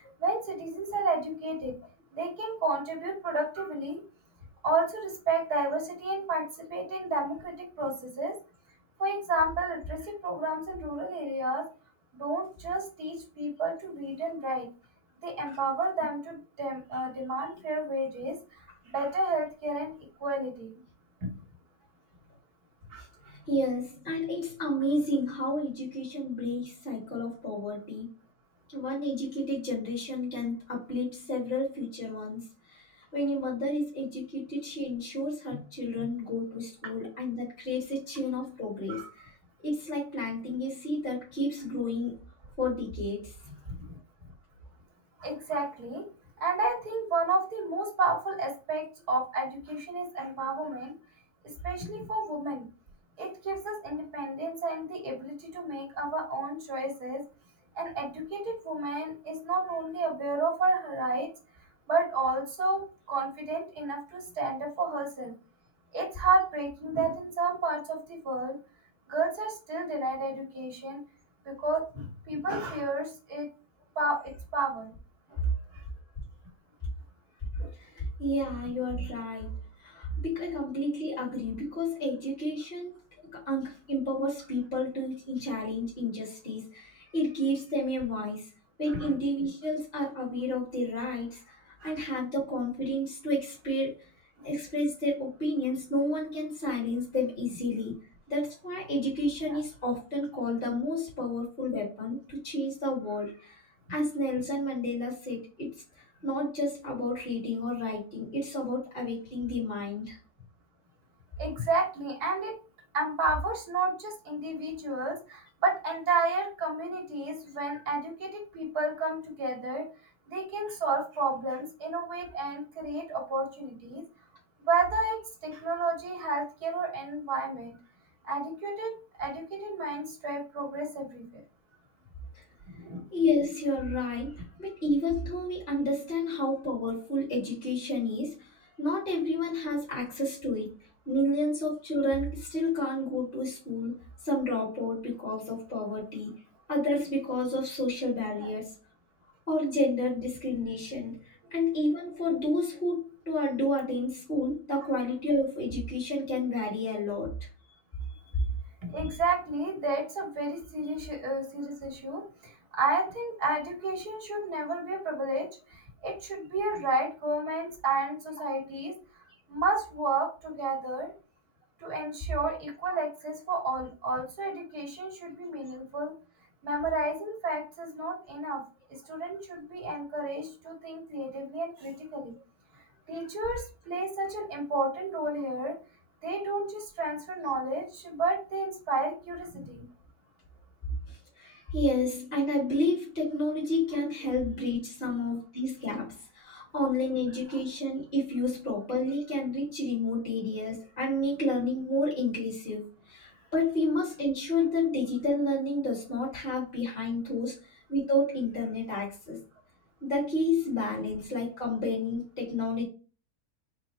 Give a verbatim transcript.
When citizens are educated, they can contribute productively, also respect diversity and participate in democratic processes. For example, literacy programs in rural areas don't just teach people to read and write, they empower them to dem- uh, demand fair wages, better healthcare, and equality. Yes, and it's amazing how education breaks cycle of poverty. One educated generation can uplift several future ones. When a mother is educated, she ensures her children go to school, and that creates a chain of progress. It's like planting a seed that keeps growing for decades. Exactly. And I think one of the most powerful aspects of education is empowerment, especially for women. It gives us independence and the ability to make our own choices. An educated woman is not only aware of her rights but also confident enough to stand up for herself. It's heartbreaking that in some parts of the world, girls are still denied education because people fears it, pow- its power. Yeah, you are right. Bec- I completely agree because education c- empowers people to challenge injustice. It gives them a voice. When individuals are aware of their rights and have the confidence to express, express their opinions, no one can silence them easily. That's why education is often called the most powerful weapon to change the world. As Nelson Mandela said, it's not just about reading or writing, it's about awakening the mind. Exactly, and it empowers not just individuals but entire communities. When educated people come together, they can solve problems, innovate, and create opportunities. Whether it's technology, healthcare, or environment, educated, educated minds drive progress everywhere. Yes, you're right. But even though we understand how powerful education is, not everyone has access to it. Millions of children still can't go to school. Some drop out because of poverty, others because of social barriers or gender discrimination. And even for those who do do attend school, the quality of education can vary a lot. Exactly, that's a very serious, uh, serious issue. I think education should never be a privilege. It should be a right. Governments and societies must work together to ensure equal access for all. Also, education should be meaningful. Memorizing facts is not enough. Students should be encouraged to think creatively and critically. Teachers play such an important role here. They don't just transfer knowledge, but they inspire curiosity. Yes, and I believe technology can help bridge some of these gaps. Online education, if used properly, can reach remote areas and make learning more inclusive. But we must ensure that digital learning does not have behind those without internet access. The key is balance, like combining technology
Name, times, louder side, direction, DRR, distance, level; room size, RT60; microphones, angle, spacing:
voice 1, 0.2-1.8 2.1-4.0 4.6-8.4 9.0-11.7 12.2-14.7 15.2-18.4 18.9-19.9 20.2-20.8 21.2-21.3 22.9-23.0 35.5-35.6 36.8-36.9 38.9-39.1 43.7-44.0 45.2-46.1 46.4-50.9 51.6-52.7 53.2-57.2 57.8-61.3 61.9-65.3 65.9-68.6 69.1-71.0 71.5-73.5 74.0-74.9 75.3-75.4 77.6-77.7 88.9-89.1 91.8-91.9 99.4-99.6 111.4-112.6 112.9-119.9 120.3-124.0 124.7-127.8 128.2-131.4 132.7-133.0 148.4-148.5 158.8-169.0 169.5-171.1 171.8-176.1 176.6-178.6 179.1-182.3 183.1-185.8 186.2-189.9, right 2 dB, 85° right, 1 dB, 1.8 m, -31 dB
voice 2, 23.4-28.1 28.7-32.4 32.7-32.8 33.1-39.3 39.6-42.1 42.6-43.3 50.4-50.5 77.8-82.9 83.3-88.5 88.8-94.1 94.4-98.0 98.3-103.6 103.9-105.7 106.2-110.2 132.3-132.4 133.1-140.7 141.1-143.9 144.2-146.3 146.7-148.7 149.5-157.3 172.9-173.0 177.5-177.6 191.1-209.4 210.0-212.8, left 2 dB, 35° left, -5 dB, 1.5 m, -31 dB
4.4 x 2.0 x 4.2 m, 0.33 s
omnidirectional pair, 1.6 m